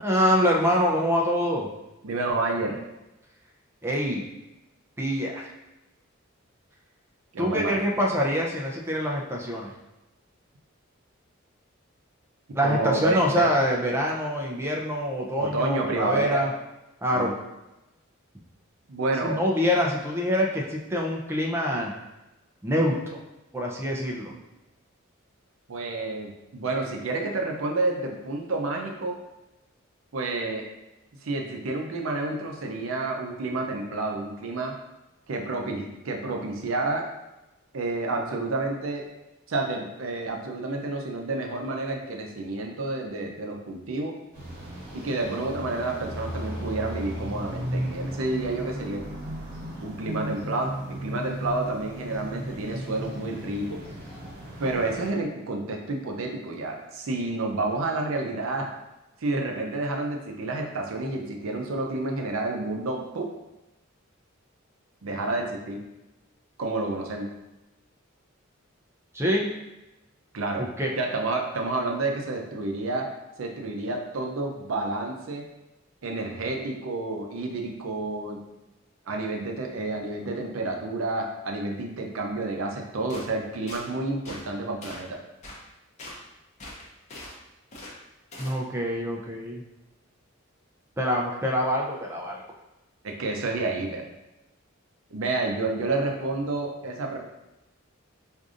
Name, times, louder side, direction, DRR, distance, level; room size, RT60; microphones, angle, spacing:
voice 1, 0.0-1.7 3.8-4.2 5.0-5.5 7.4-9.7 12.5-16.5 17.0-17.3 19.2-21.9 22.6-23.0 23.5-24.3 69.1-69.5 70.8-70.9 88.4-89.6 91.0-92.4, equal, 10° right, -1 dB, 0.4 m, -25 dB
voice 2, 2.0-2.8 7.3-7.8 12.6-13.5 15.4-16.5 17.1-17.3 18.9-19.5 25.7-29.2 30.1-30.7 31.2-34.7 35.3-37.1 37.7-39.1 39.5-44.2 44.9-49.1 49.8-53.8 54.6-58.7 59.2-63.3 65.0-65.9 66.6-67.3 70.3-70.7 71.0-73.1 73.4-75.4 76.0-78.4 79.1-85.2 93.0-94.0 95.1-97.2, right 2 dB, 70° right, 2 dB, 0.6 m, -29 dB
sound 1, 44.3-55.1, equal, 40° right, 1.1 m, -36 dB
sound 2, 83.1-83.3 83.7-83.8 84.2-84.4 84.8-85.1 85.4-85.6 86.0-86.2 86.6-87.3 87.7-87.9 88.3-88.6, left 1 dB, 35° left, 0.7 m, -41 dB
4.8 x 2.6 x 2.5 m, 0.97 s
head